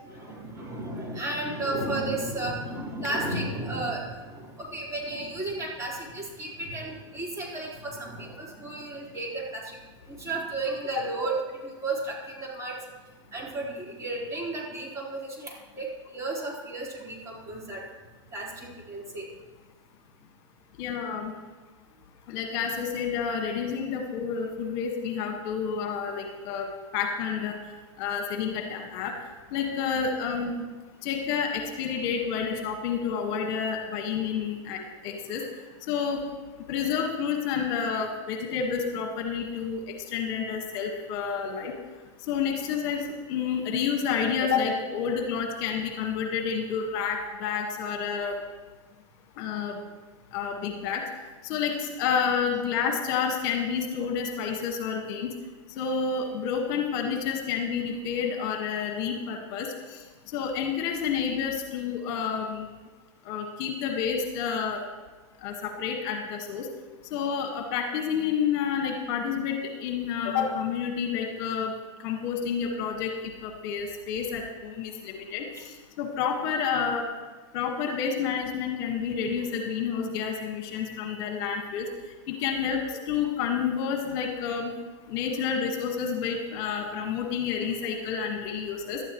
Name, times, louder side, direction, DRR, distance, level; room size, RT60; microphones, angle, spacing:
voice 1, 0.0-9.8 10.0-12.7 13.3-17.8 18.3-19.3 82.6-82.7, right 2 dB, 20° right, -4 dB, 4.3 m, -33 dB
voice 2, 20.8-21.3 22.3-27.6 28.0-29.1 29.5-30.7 31.0-35.4 35.9-36.2 36.7-41.7 42.3-48.4 49.4-49.8 50.3-51.0 51.4-55.3 55.8-60.0 60.3-62.7 63.2-64.8 65.4-66.7 67.1-71.7 72.0-77.0 77.5-81.9 82.3-84.7 85.1-89.0, left 6 dB, 50° left, 3 dB, 1.6 m, -29 dB
17.5 x 12.0 x 3.1 m, 1.3 s
hypercardioid pair, 125°, 16 cm